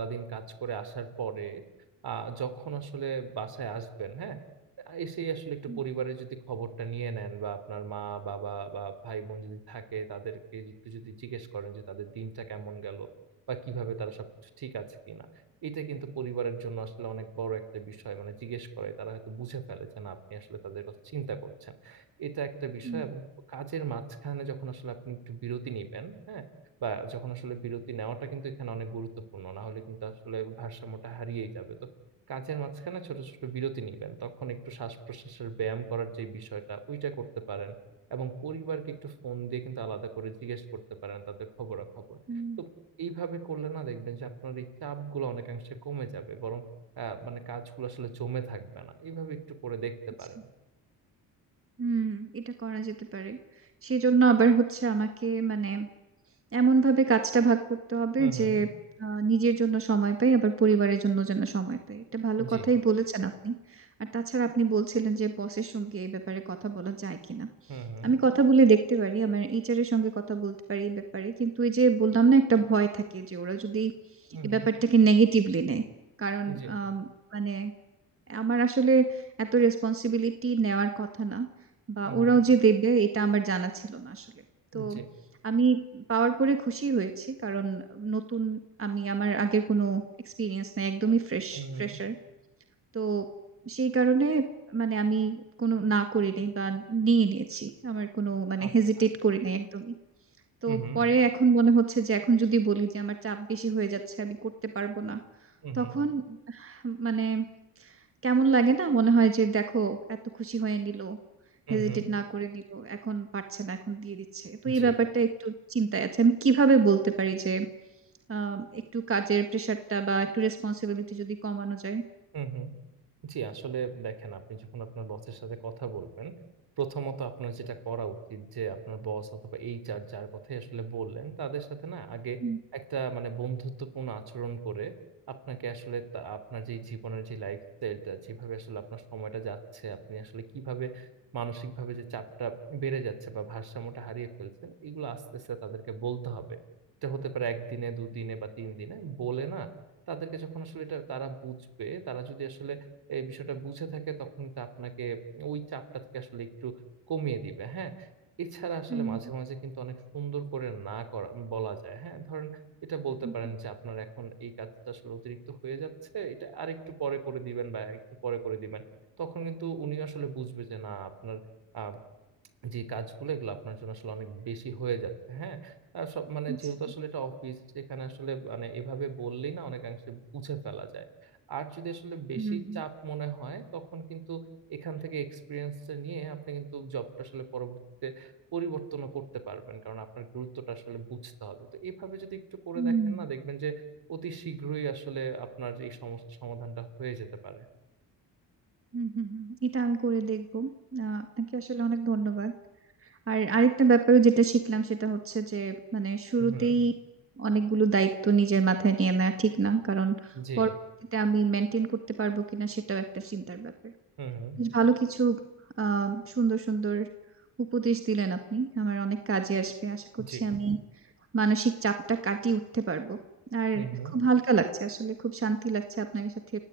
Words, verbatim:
সারাদিন কাজ করে আসার পরে আ যখন আসলে বাসায় আসবেন, হ্যাঁ? আ এসেই আসলে একটু পরিবারের যদি খবরটা নিয়ে নেন বা আপনার মা-বাবা বা ভাই-বোন যদি থাকে তাদেরকে একটু যদি জিজ্ঞেস করেন যে তাদের দিনটা কেমন গেল বা কিভাবে তারা সবকিছু ঠিক আছে কিনা। এটা কিন্তু পরিবারের জন্য আসলে অনেক বড় একটা বিষয়। মানে জিজ্ঞেস করে তারা হয়তো বুঝে ফেলে যে না আপনি আসলে তাদের কথা চিন্তা করছেন। এটা একটা বিষয়। হুম, এবং কাজের মাঝখানে যখন আসলে আপনি একটু বিরতি নিবেন, হ্যাঁ? বা যখন আসলে বিরতি নেওয়াটা কিন্তু এখানে অনেক গুরুত্বপূর্ণ। না হলে কিন্তু আসলে ভারসাম্যটা হারিয়েই যাবে। তো কাজের মাঝখানে ছোট, ছোট বিরতি নিবেন। তখন একটু শ্বাস-প্রশ্বাসের ব্যায়াম করার যে বিষয়টা, ওইটা করতে পারেন। এবং পরিবারকে একটু ফোন দিয়ে কিন্তু আলাদা করে জিজ্ঞেস করতে পারেন তাদের খবরাখবর। হুম। তো এইভাবে করলে না দেখবেন যে আপনার এই চাপগুলো অনেকাংশে কমে যাবে। বরং আ মানে কাজগুলো আসলে জমে থাকবে না। এভাবে একটু করে দেখতে আচ্ছা। পারেন। হুম, এটা করা যেতে পারে। সেজন্য আবার হচ্ছে আমাকে মানে এমনভাবে কাজটা ভাগ করতে হবে হুম, যে হুম, হুম। আ নিজের জন্য সময় পাই, আবার পরিবারের জন্য যেন সময় পাই। এটা ভালো জি। কথাই বলেছেন আপনি। আর তাছাড়া আপনি বলছিলেন যে বসের সঙ্গে এই ব্যাপারে কথা বলা যায় কিনা? হুম, হুম, আমি হুম। কথা বলে দেখতে পারি। আমার এইচ আর এর সঙ্গে কথা বলতে পারি এই ব্যাপারে। কিন্তু ওই যে বললাম না একটা ভয় থাকে যে ওরা যদি হুম, এই হুম। ব্যাপারটাকে নেগেটিভলি নেয়। কারণ জি। আম মানে আমার আসলে এত রেসপনসিবিলিটি নেওয়ার কথা না। বা হুম, হুম। ওরাও যে দেবে এটা আমার জানা ছিল না আসলে। তো জি। আমি পাওয়ার পরে খুশি হয়েছি। কারণ নতুন আমি আমার আগের কোনো এক্সপেরিয়েন্স নাই। একদমই ফ্রেশ হুম, হুম। ফ্রেশার। তো সেই কারণে মানে আমি কোনো না করিনি বা নিয়ে নিয়েছি। আমার কোনো মানে আচ্ছা। হেজিটেট করি নাই একদমই। তো হুম, হুম। পরে এখন মনে হচ্ছে যে এখন যদি বলি যে আমার চাপ বেশি হয়ে যাচ্ছে, আমি করতে পারব না। হুম, হুম, তখন হুম। আহ মানে কেমন লাগে না? মনে হয় যে দেখো এত খুশি হয়ে নিল, হুম, হুম। হেজিটেট না করে নিল। এখন পারছে না, এখন দিয়ে দিচ্ছে। তো এই জি। ব্যাপারটা একটু চিন্তায় আছে। আমি কিভাবে বলতে পারি যে আ একটু কাজের প্রেশারটা বা একটু রেসপনসিবিলিটি যদি কমানো যায়? হুম, হুম। জি, আসলে দেখেন আপনি যখন আপনার বসের সাথে কথা বলবেন, প্রথমত আপনার যেটা করা উচিত যে আপনার বস অথবা এইচ আর যার কথাই আসলে বললেন, তাদের সাথে না আগে হুম, একটা মানে বন্ধুত্বপূর্ণ আচরণ করে আপনাকে আসলে তা আপনার যেই জীবনের যে লাইফস্টাইলটা যেভাবে আসলে আপনার সময়টা যাচ্ছে, আপনি আসলে কিভাবে মানসিকভাবে যে চাপটা বেড়ে যাচ্ছে বা ভারসাম্যটা হারিয়ে ফেলছেন, এগুলো আস্তে, আস্তে তাদেরকে বলতে হবে। এটা হতে পারে এক দিনে, দুই দিনে বা তিন দিনে। বলে না তাদেরকে যখন আসলে এটা তারা বুঝবে, তারা যদি আসলে এই বিষয়টা বুঝে থাকে তখন কিন্তু আপনাকে ওই চাপটা থেকে আসলে একটু কমিয়ে দিবে, হ্যাঁ? এছাড়া আসলে হুম, মাঝে, মাঝে কিন্তু অনেক সুন্দর করে না করা বলা যায়, হ্যাঁ? ধরেন এটা বলতে হুম, পারেন যে, "আপনার এখন এই কাজটা আসলে অতিরিক্ত হয়ে যাচ্ছে, এটা আরেকটু পরে করে দিবেন বা একটু পরে করে দিবেন।" তখন কিন্তু উনি আসলে বুঝবে যে না আপনার আ যে কাজগুলো এগুলো আপনার জন্য আসলে অনেক বেশি হয়ে যাচ্ছে, হ্যাঁ? আ সব মানে আচ্ছা। যেহেতু আসলে এটা অফিস সেখানে আসলে মানে এভাবে বললেই না অনেকাংশে বুঝে ফেলা যায়। আর যদি আসলে বেশি হুম, চাপ মনে হয় তখন কিন্তু এখান থেকে এক্সপেরিয়েন্স টা নিয়ে আপনি কিন্তু জবটা আসলে পরবর্তীতে পরিবর্তনও করতে পারবেন। কারণ আপনার গুরুত্বটা আসলে বুঝতে হবে। তো এভাবে যদি একটু করে হুম। দেখেন না দেখবেন যে অতি শীঘ্রই আসলে আপনার এই সমস্যার সমাধানটা হয়ে যেতে পারে। হুম, হুম, হুম। এটা আমি করে দেখব। আ আপনাকে আসলে অনেক ধন্যবাদ। আর আরেকটা ব্যাপারে যেটা শিখলাম সেটা হচ্ছে যে মানে হু, হু। শুরুতেই অনেকগুলো দায়িত্ব নিজের মাথায় নিয়ে নেওয়া ঠিক না। কারণ জি। পরবর্তীতে আমি মেইনটেইন করতে পারবো কিনা সেটাও একটা চিন্তার ব্যাপার। হু, হু। বেশ ভালো কিছু আ সুন্দর, সুন্দর উপদেশ দিলেন আপনি। আমার অনেক কাজে আসবে। আশা জি। করছি আমি মানসিক চাপটা কাটিয়ে উঠতে পারবো। আর হু, হু। খুব হালকা লাগছে আসলে। খুব শান্তি লাগছে আপনার সাথে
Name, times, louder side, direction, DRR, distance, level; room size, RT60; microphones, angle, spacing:
voice 1, 0.0-1.6 2.0-4.4 4.8-13.1 13.5-15.3 15.6-23.2 23.5-26.5 26.8-31.8 32.3-37.7 38.1-40.6 41.0-42.2 42.6-42.7 43.0-46.6 47.0-50.4 58.2-58.7 62.4-62.7 67.7-68.2 74.3-74.7 76.5-76.8 82.0-82.4 84.7-85.1 91.5-92.0 98.6-98.7 100.7-101.0 105.6-106.0 111.7-112.1 114.6-114.9 122.3-122.8 123.2-126.3 126.8-132.4 132.7-134.9 135.3-141.1 141.3-146.4 147.0-149.7 150.1-156.7 157.1-158.1 158.4-168.8 169.2-171.4 171.7-172.0 172.6-184.4 184.7-193.8 194.1-197.6 206.4-206.8 210.3-210.7 214.2-214.6 220.2-220.5 223.7-224.2, right 7 dB, 60° right, 12 dB, 3.4 m, -36 dB
voice 2, 42.3-42.6 51.8-53.4 53.8-55.9 56.5-57.6 57.9-58.7 59.0-67.5 68.0-73.9 74.4-75.8 76.2-77.7 78.3-81.5 81.9-84.3 84.7-85.0 85.4-92.1 92.9-93.3 93.6-99.9 100.6-105.2 105.7-107.4 107.8-108.0 108.2-111.2 111.7-117.7 118.3-122.0 132.4-132.6 158.9-159.2 176.5-176.6 182.4-182.8 192.8-193.2 198.9-202.5 203.3-206.9 207.4-210.7 211.1-213.9 214.6-215.4 215.8-217.1 217.7-220.8 221.3-223.2 223.5-223.9 224.1-226.6, right 5 dB, 30° right, 8 dB, 1.8 m, -26 dB
29.5 x 16.5 x 9.6 m, 1.0 s
cardioid pair, 90°, 43 cm